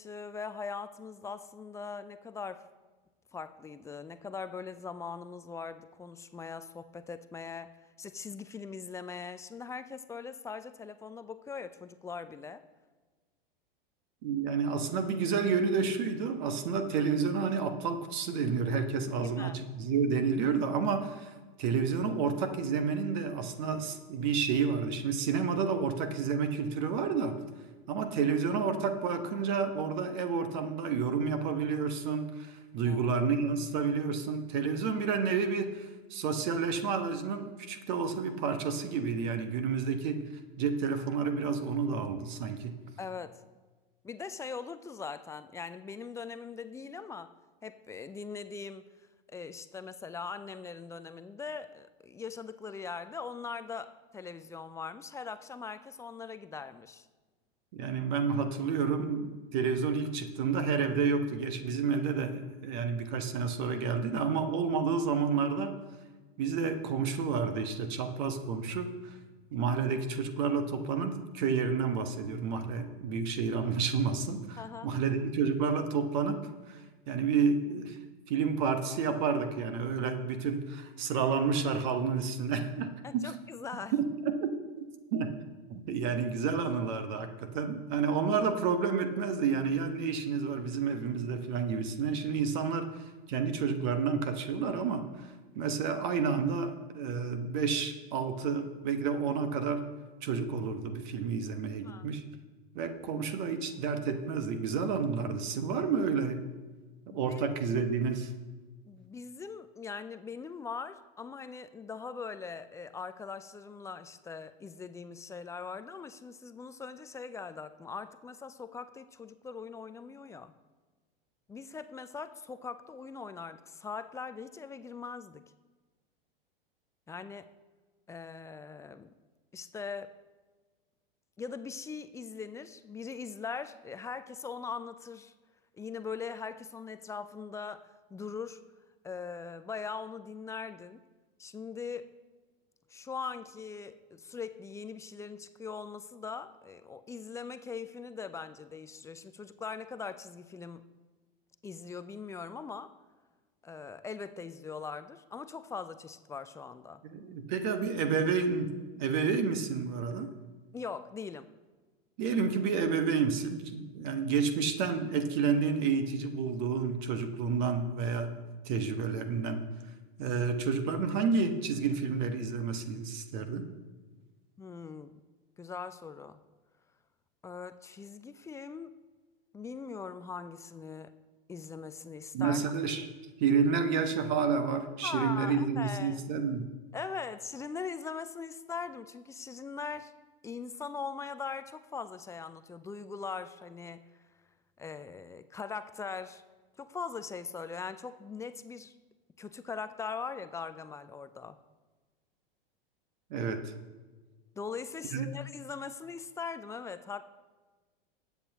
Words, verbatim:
ve hayatımızda aslında ne kadar farklıydı, ne kadar böyle zamanımız vardı konuşmaya, sohbet etmeye, işte çizgi film izlemeye. Şimdi herkes böyle sadece telefonuna bakıyor ya, çocuklar bile. Yani aslında bir güzel yönü de şuydu. Aslında televizyona hani aptal kutusu deniliyor. Herkes Değil ağzını açıp mi? izliyor deniliyor da ama televizyonu ortak izlemenin de aslında bir şeyi vardı. Şimdi sinemada da ortak izleme kültürü var da ama televizyona ortak bakınca orada ev ortamında yorum yapabiliyorsun, Evet. duygularını yansıtabiliyorsun. Televizyon bir nevi bir sosyalleşme aracının küçük de olsa bir parçası gibiydi. Yani günümüzdeki cep telefonları biraz onu da aldı sanki. Evet. Bir de şey olurdu zaten. Yani benim dönemimde değil ama hep e, dinlediğim e, işte mesela annemlerin döneminde e, yaşadıkları yerde onlarda televizyon varmış. Her akşam herkes onlara gidermiş. Yani ben hatırlıyorum televizyon ilk çıktığında her evde yoktu. Gerçi bizim evde de yani birkaç sene sonra geldi de ama olmadığı zamanlarda bizde komşu vardı işte çapraz komşu. Mahalledeki çocuklarla toplanıp köy yerinden bahsediyorum. Mahalle büyük şehir anlaşılmasın. Hı hı. Mahalledeki çocuklarla toplanıp yani bir film partisi yapardık yani öyle bütün sıralanmışlar halının üstüne. E, çok güzel. Yani güzel anılardı hakikaten. Hani onlar da problem etmezdi. Yani ya ne işiniz var bizim evimizde falan gibisinden. Şimdi insanlar kendi çocuklarından kaçıyorlar ama mesela aynı anda beş altı belki de ona kadar çocuk olurdu bir filmi izlemeye Ha. gitmiş. Ve komşu da hiç dert etmezdi. Güzel anılardı. Sizin var mı öyle ortak Benim izlediğiniz? Bizim yani benim var ama hani daha böyle e, arkadaşlarımla işte izlediğimiz şeyler vardı ama şimdi siz bunu söyleyince şey geldi aklıma. Artık mesela sokakta hiç çocuklar oyun oynamıyor ya. Biz hep mesela sokakta oyun oynardık. Saatlerce hiç eve girmezdik. Yani eee, işte ya da bir şey izlenir, biri izler, herkese onu anlatır. Yine böyle herkes onun etrafında durur, eee, bayağı onu dinlerdin. Şimdi şu anki sürekli yeni bir şeylerin çıkıyor olması da e, o izleme keyfini de bence değiştiriyor. Şimdi çocuklar ne kadar çizgi film izliyor bilmiyorum ama e, elbette izliyorlardır. Ama çok fazla çeşit var şu anda. Peki bir ebeveyn, ebeveyn misin bu arada? Yok, değilim. Diyelim ki bir ebeveynsin. Yani geçmişten etkilendiğin, eğitici bulduğun çocukluğundan veya tecrübelerinden e, çocukların hangi çizgi filmleri izlemesini isterdin? Hmm, güzel soru. Ee, çizgi film bilmiyorum hangisini izlemesini isterdim. Mesela Şirinler gerçi hala var. Şirinleri Ha, izlemesini evet. isterdin. Evet, Şirinleri izlemesini isterdim. Çünkü Şirinler insan olmaya dair çok fazla şey anlatıyor. Duygular, hani e, karakter, çok fazla şey söylüyor. Yani çok net bir kötü karakter var ya Gargamel orada. Evet. Dolayısıyla Şirinleri izlemesini isterdim. Evet, hak,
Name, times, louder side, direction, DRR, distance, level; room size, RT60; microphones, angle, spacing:
voice 1, 0.0-2.6 3.3-12.6 19.2-19.6 32.8-33.1 43.0-43.4 44.0-47.3 47.6-48.9 49.3-57.1 74.6-74.9 83.0-83.9 101.8-102.1 107.1-107.4 108.9-120.5 121.5-125.4 127.1-127.5 128.1-129.1 129.5-130.1 131.4-135.3 135.8-138.6 139.0-141.0 141.4-142.1 142.9-150.8 151.6-152.9 153.6-157.0 160.7-161.5 174.6-175.2 175.6-176.4 177.4-178.9 179.5-181.1 181.5-182.7 185.0-186.2 186.9-190.1 190.4-194.0 194.8-196.4 196.8-199.0 199.4-201.6 204.6-207.2, left 5 dB, 10° left, 12 dB, 0.4 m, -41 dB
voice 2, 14.2-21.3 21.6-27.3 27.9-40.2 40.6-42.8 57.7-65.7 66.4-69.2 69.5-76.4 76.7-76.8 77.1-78.0 78.3-83.3 83.9-84.8 85.1-85.3 85.7-92.8 93.3-99.8 100.2-102.2 102.7-106.4 107.1-108.3 157.0-160.3 162.2-168.3 168.6-169.6 170.2-173.6 182.3-183.1 183.4-186.7 203.3-203.6 205.1-205.3, right 5 dB, 50° right, 8 dB, 1.3 m, -30 dB
20.0 x 8.2 x 3.0 m, 1.3 s
figure-of-eight pair, 95°, 29 cm